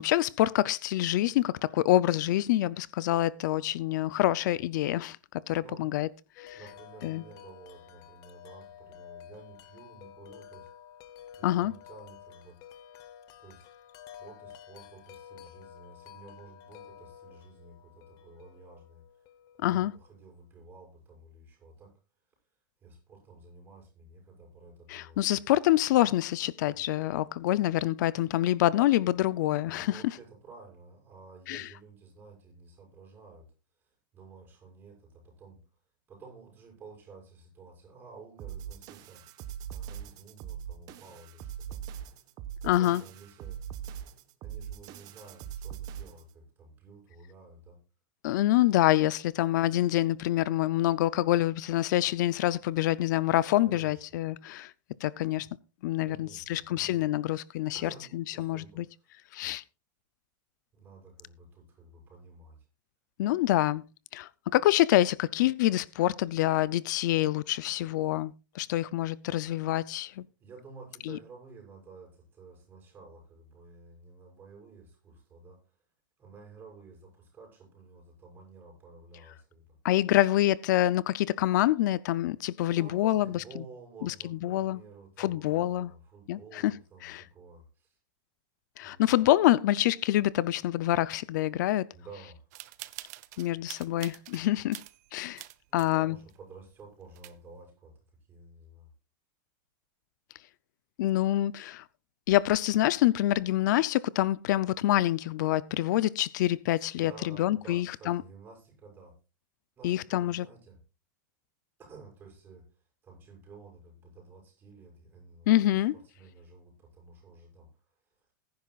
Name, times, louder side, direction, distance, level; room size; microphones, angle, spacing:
voice 1, 0.0-5.2 5.5-6.1 6.4-6.6 7.0-7.2 11.4-11.7 19.6-19.9 24.9-30.0 31.5-31.7 42.7-43.0 48.2-54.7 55.0-55.5 55.8-58.8 59.3-59.6 63.2-63.8 64.1-70.2 71.1-71.2 79.8-83.3 84.0-84.8 85.2-85.9 86.3-86.7 87.0-87.2 88.8-91.8 93.4-94.8 95.1-95.4 95.7-96.2 101.0-101.8 102.3-108.2 109.8-110.5 115.5-115.9, left 14 dB, 60° left, 0.5 m, -26 dB
voice 2, 5.5-5.8 6.5-10.7 11.4-12.6 13.4-13.7 14.2-19.3 19.6-21.9 22.8-25.4 26.6-26.9 29.6-35.6 36.1-41.8 42.2-43.6 44.4-47.8 53.6-54.0 56.0-57.1 57.7-59.2 60.7-62.7 70.4-75.6 76.2-79.8 82.6-88.0 88.8-89.2 91.9-92.5 95.7-98.0 98.3-98.9 106.9-109.2 109.8-110.8 111.8-117.7 118.1-118.3, right 4 dB, 15° right, 6.8 m, -52 dB
Wind chime, 6.4-20.3, left 10 dB, 35° left, 1.0 m, -51 dB
sound 1, 38.4-46.3, right 9 dB, 35° right, 1.2 m, -41 dB
sound 2, 92.5-94.4 94.7-95.9 96.3-96.4 96.8-96.9 97.1-97.6, right 18 dB, 50° right, 0.9 m, -46 dB
20.5 x 10.5 x 2.4 m
supercardioid pair, 160°, 11 cm